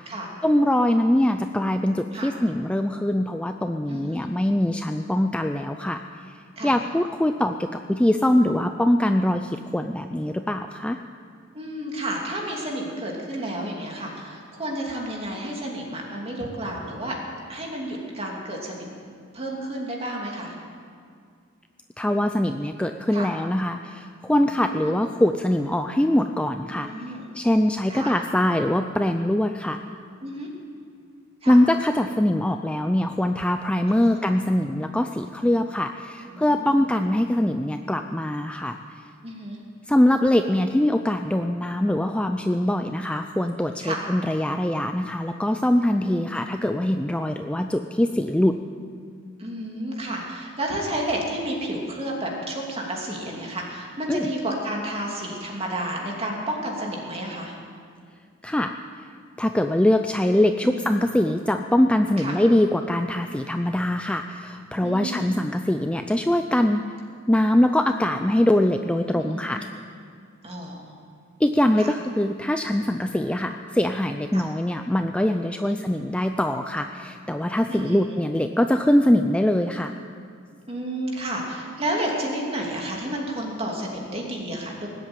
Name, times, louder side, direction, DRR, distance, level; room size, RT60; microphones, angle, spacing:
voice 1, 0.4-6.0 6.6-11.0 22.0-26.9 27.3-29.8 31.5-38.8 39.9-48.6 54.1-54.3 58.4-58.7 59.4-66.8 67.3-69.6 71.4-79.9, left 1 dB, 5° left, 6 dB, 0.4 m, -22 dB
voice 2, 3.9-4.3 6.6-6.8 11.5-17.2 17.5-18.9 19.3-20.6 23.1-23.3 24.8-24.9 26.7-27.3 27.9-28.2 30.2-30.5 31.4-31.6 34.0-34.2 36.2-36.8 39.2-39.6 43.8-44.0 45.9-46.3 49.4-57.5 60.6-60.9 62.2-62.3 64.8-65.4 69.1-69.6 70.4-70.9 71.8-71.9 74.3-74.5 75.6-75.7 77.7-78.1 80.7-84.9, right 1 dB, 30° right, -1 dB, 2.8 m, -31 dB
19.0 x 8.2 x 8.9 m, 2.2 s
head